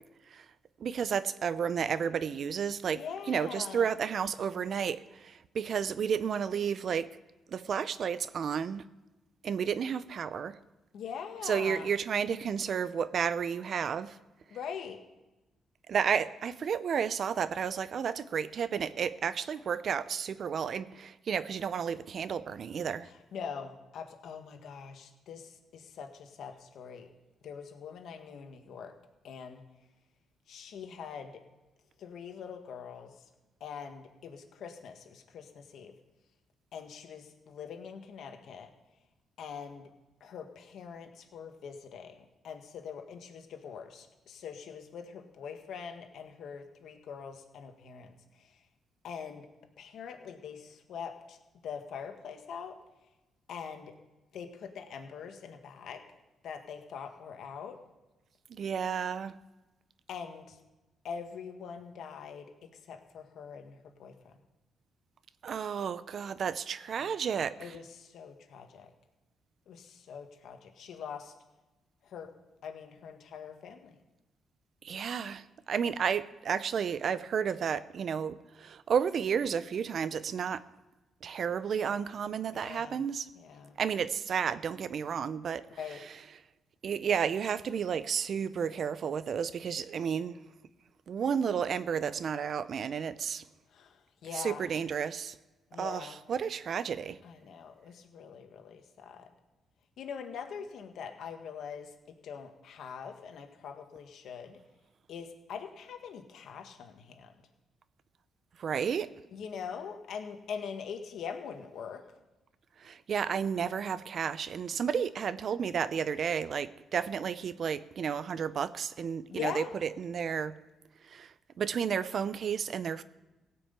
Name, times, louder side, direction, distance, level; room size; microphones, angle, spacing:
voice 1, 0.8-7.1 7.5-8.9 9.4-10.6 11.4-14.2 15.9-23.1 58.5-59.4 65.4-67.6 74.8-80.6 81.2-83.3 83.8-86.1 86.8-90.4 91.1-93.4 94.3-95.4 95.8-97.2 108.6-109.1 112.8-120.6 121.1-123.0, right 7 dB, 55° right, 0.6 m, -32 dB
voice 2, 3.0-3.9 10.9-11.9 14.5-15.0 23.0-27.1 27.4-28.9 29.2-29.6 30.5-31.4 32.0-33.1 33.6-35.9 36.7-38.7 39.4-39.9 40.2-48.5 49.0-49.5 49.8-51.4 51.6-52.8 53.5-54.0 54.3-56.0 56.4-57.8 60.1-60.6 61.0-62.5 62.9-64.4 67.6-68.9 69.7-71.3 72.0-72.3 72.6-74.0 82.5-83.0 83.4-83.8 85.7-86.0 93.7-94.7 95.7-96.2 97.2-99.3 100.0-101.9 102.2-104.6 105.1-107.3 109.3-112.0 119.3-119.7, left 7 dB, 70° left, 1.7 m, -43 dB
17.0 x 6.3 x 8.2 m
cardioid pair, 90°, 0 cm